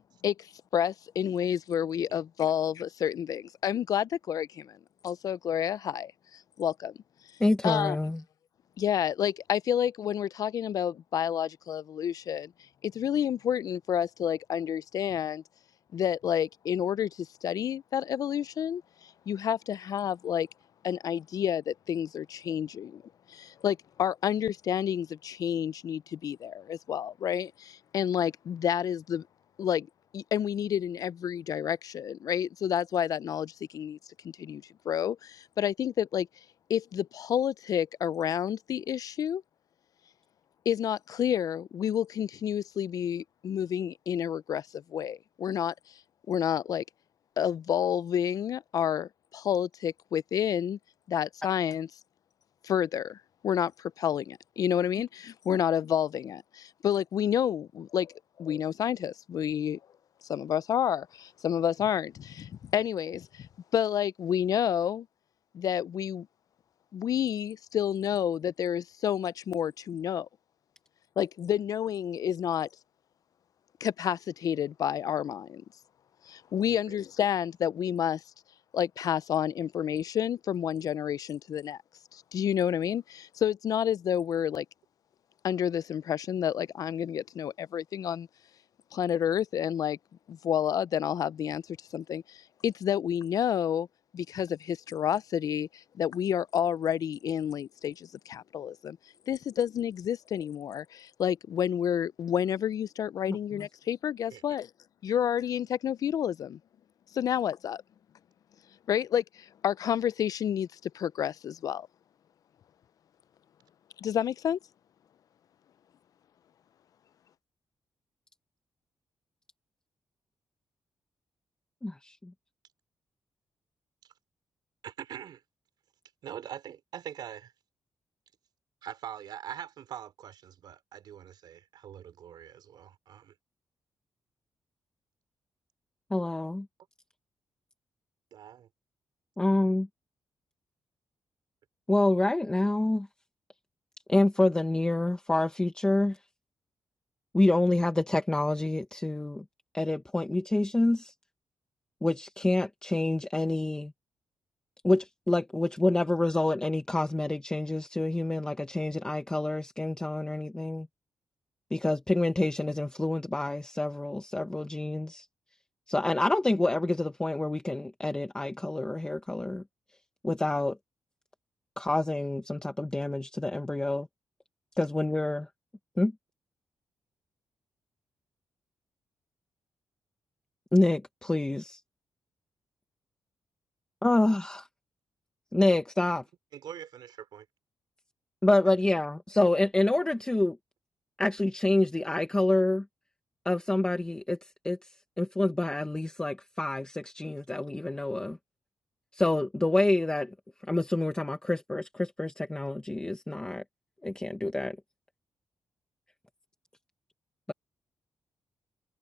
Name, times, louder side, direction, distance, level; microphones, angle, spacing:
voice 1, 0.2-6.9 7.6-8.0 8.8-12.5 12.8-15.4 15.9-20.5 20.8-23.0 23.3-29.2 29.6-29.9 30.1-34.0 34.2-36.3 36.7-39.4 40.7-45.7 46.3-46.8 47.4-50.8 51.1-51.9 52.6-53.2 53.4-59.8 60.3-65.1 65.5-66.3 66.9-70.3 71.2-72.7 73.8-75.6 76.3-78.2 78.7-81.8 82.1-84.7 85.4-88.3 88.9-90.0 90.3-93.9 94.1-99.0 99.3-104.7 105.0-106.6 107.1-107.8 108.9-111.9 114.0-114.6, left 9 dB, 55° left, 0.4 m, -30 dB
voice 2, 7.4-8.2 121.8-122.3 136.1-136.7 139.4-139.9 141.9-143.1 144.1-146.2 147.3-149.4 149.7-151.1 152.0-153.9 154.8-160.9 161.7-165.2 165.9-169.6 170.2-170.8 171.8-174.1 174.8-175.5 176.0-176.1 180.7-181.8 184.0-184.7 185.5-186.2 188.4-190.6 191.2-192.8 193.4-194.4 194.6-194.8 195.2-198.4 199.1-200.3 200.7-203.6 204.0-204.8, left 2 dB, 10° left, 1.1 m, -27 dB
voice 3, 124.8-125.4 126.2-127.5 128.8-133.3 138.3-138.7 186.5-187.5, right 9 dB, 80° right, 4.9 m, -43 dB
wide cardioid pair, 170°, 7 cm